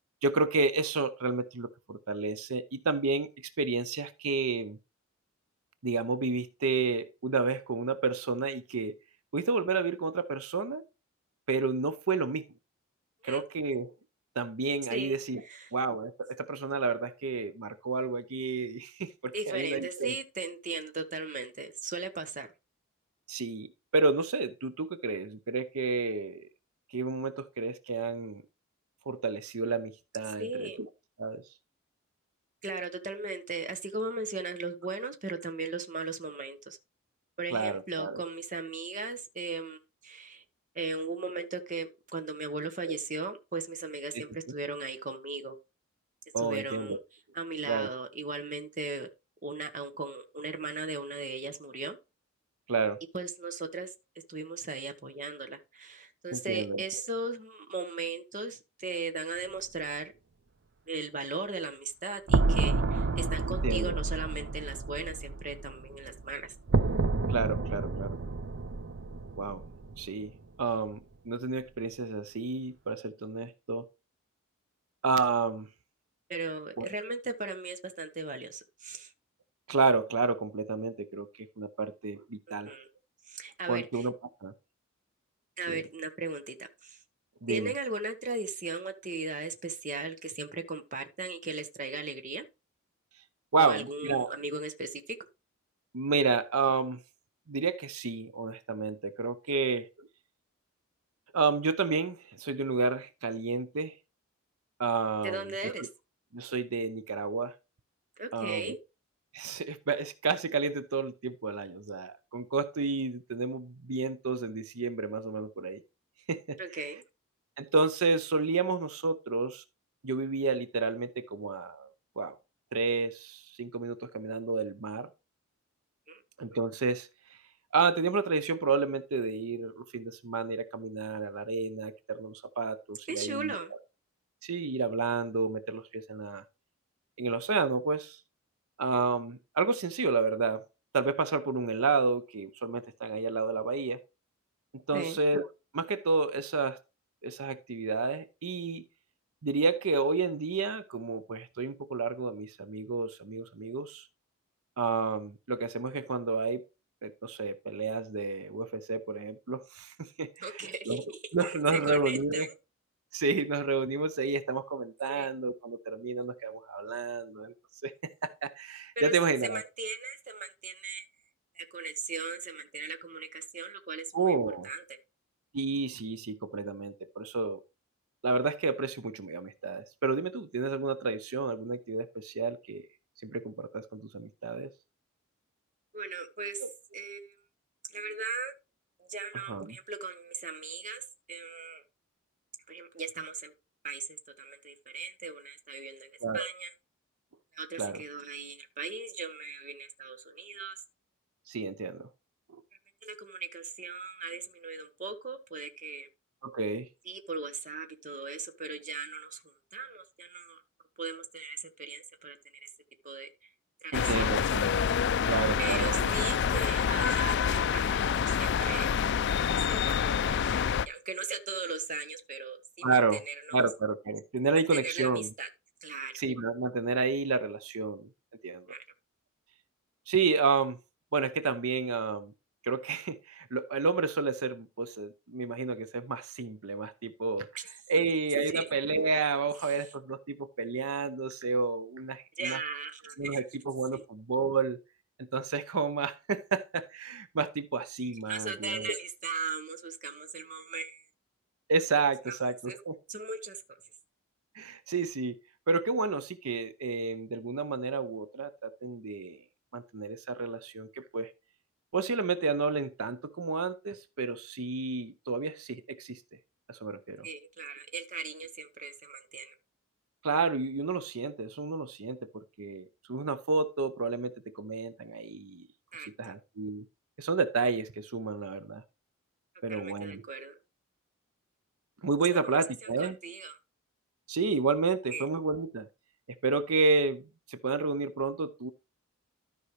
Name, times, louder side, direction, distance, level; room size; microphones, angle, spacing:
voice 1, 0.2-3.3 3.6-4.8 5.8-8.9 9.3-10.8 11.5-12.4 13.2-13.9 14.4-15.4 15.7-20.1 23.3-26.4 26.9-28.4 29.1-30.9 31.2-31.4 37.5-38.2 42.8-43.0 44.1-44.2 46.3-47.0 47.7-47.9 52.7-53.0 56.3-56.8 63.6-64.0 67.3-68.2 69.4-69.6 70.0-70.3 70.6-71.0 71.2-73.9 75.0-75.7 76.8-76.9 79.7-82.7 83.7-84.1 84.4-84.5 85.7-85.8 87.4-87.7 93.5-94.3 95.9-97.0 97.5-100.1 101.3-103.9 104.8-105.9 106.3-107.5 108.3-108.8 109.3-115.8 116.3-116.6 117.6-119.6 120.0-121.9 122.2-122.4 122.7-125.1 126.4-127.1 127.7-133.6 134.4-136.4 137.2-138.2 138.8-140.6 140.9-144.0 144.9-145.4 145.7-146.8 147.2-148.8 149.4-154.0 154.8-156.6 157.0-161.0 161.3-162.5 163.1-167.5 167.8-169.6 174.1-174.7 175.5-177.6 178.2-182.8 183.2-184.7 186.6-186.7 189.5-189.7 196.2-196.4 197.8-198.0 201.5-202.1 206.4-206.9 213.9-214.8 215.3-216.1 217.4-217.5 222.8-223.2 223.5-225.3 226.1-228.1 228.4-228.6 230.1-230.8 231.1-232.3 232.6-237.5 237.9-242.6 243.2-244.8 245.3-249.0 251.7-253.0 254.5-255.3 255.7-259.4 259.7-261.3 261.9-266.2 266.7-267.3 270.2-272.2 272.6-275.7 276.2-276.8 277.2-278.8 279.6-280.2 282.0-283.2 284.3-285.9 286.4-287.2 287.5-288.7, right 4 dB, 85° right, 0.8 m, -30 dB
voice 2, 19.3-22.5 30.4-30.8 32.6-36.8 37.4-39.8 40.0-40.4 40.7-45.6 46.4-47.0 47.3-49.1 49.4-52.0 53.1-53.9 54.3-60.1 60.9-66.5 76.3-79.1 82.6-82.9 83.3-84.1 85.6-86.6 86.8-87.0 87.5-92.4 93.6-95.2 99.5-99.6 105.2-105.9 108.2-108.8 116.6-117.0 126.1-126.2 133.1-133.7 144.9-145.2 160.4-161.0 161.7-162.5 165.1-165.3 169.0-169.1 169.4-171.0 171.6-174.3 174.6-174.8 185.9-186.6 186.9-187.3 187.9-188.5 189.0-191.0 191.3-191.8 192.7-193.5 193.8-196.7 197.5-200.8 203.0-206.1 207.1-210.6 211.0-212.4 213.0-213.3 213.8-214.3 215.6-218.9 219.6-223.6 224.6-225.1 225.4-225.5 225.8-226.2 228.7-228.8 237.6-237.7 238.5-238.7 242.4-243.4 248.0-251.1 252.7-252.8 253.1-253.6 267.2-269.5 275.9-276.4 279.7-280.5 282.4-282.6 283.0-283.6 285.1-285.2, right 4 dB, 35° right, 1.3 m, -37 dB
High Tension Two Beats, 62.3-70.3, right 3 dB, 50° right, 0.5 m, -30 dB
sound 1, 213.9-220.9, left 7 dB, 55° left, 0.3 m, -27 dB
13.0 x 5.4 x 3.2 m
head